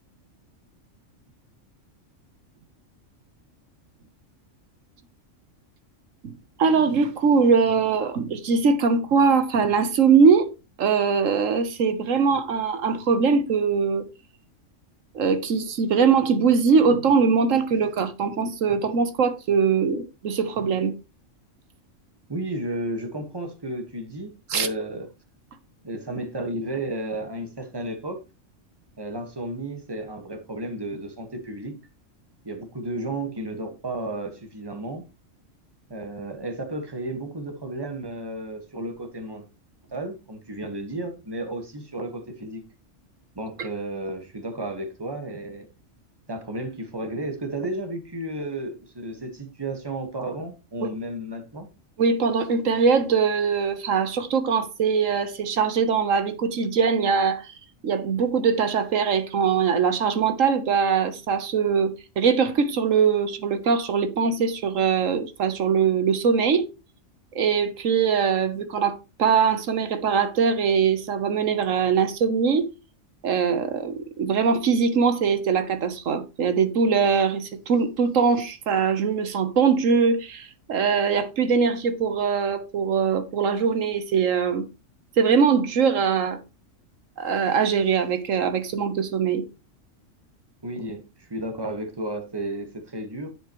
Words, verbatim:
Alors du coup, je, je disais comme quoi, enfin, l'insomnie, euh, c'est vraiment un, un problème que, euh, qui, qui vraiment qui bousille autant le mental que le corps. T'en penses, t'en penses quoi de ce, de ce problème? Oui, je, je comprends ce que tu dis. Euh, et ça m'est arrivé euh, à une certaine époque. Euh, l'insomnie, c'est un vrai problème de, de santé publique. Il y a beaucoup de gens qui ne dorment pas euh, suffisamment euh, et ça peut créer beaucoup de problèmes euh, sur le côté mental, comme tu viens de dire, mais aussi sur le côté physique. Donc, euh, je suis d'accord avec toi et c'est un problème qu'il faut régler. Est-ce que tu as déjà vécu euh, ce- cette situation auparavant ou même maintenant? Oui, pendant une période, euh, enfin, surtout quand c'est euh, c'est chargé dans la vie quotidienne, il y a, il y a beaucoup de tâches à faire et quand la charge mentale, bah, ça se répercute sur le, sur le corps, sur les pensées, sur, euh, enfin, sur le, le sommeil. Et puis, euh, vu qu'on n'a pas un sommeil réparateur et ça va mener vers euh, l'insomnie, euh, vraiment physiquement, c'est, c'est la catastrophe. Il y a des douleurs, et c'est tout, tout le temps, enfin, je me sens tendue, euh, il n'y a plus d'énergie pour, euh, pour, euh, pour la journée. C'est euh, c'est vraiment dur à, à, à gérer avec, euh, avec ce manque de sommeil. Oui, je suis d'accord avec toi, c'est c'est très dur.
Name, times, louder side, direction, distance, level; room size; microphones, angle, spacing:
voice 1, 6.6-10.5 10.8-14.0 15.1-20.9 24.5-24.7 52.0-57.5 57.8-66.7 67.3-72.7 73.2-84.6 85.2-86.4 87.2-89.4, right 6 dB, 75° right, 1.5 m, -22 dB
voice 2, 22.3-25.1 25.8-28.2 29.0-31.8 32.4-35.1 35.9-39.4 39.9-42.6 43.3-45.7 46.3-51.7 90.6-93.3, right 1 dB, 20° right, 1.6 m, -33 dB
10.5 x 7.9 x 3.1 m
omnidirectional pair, 1.4 m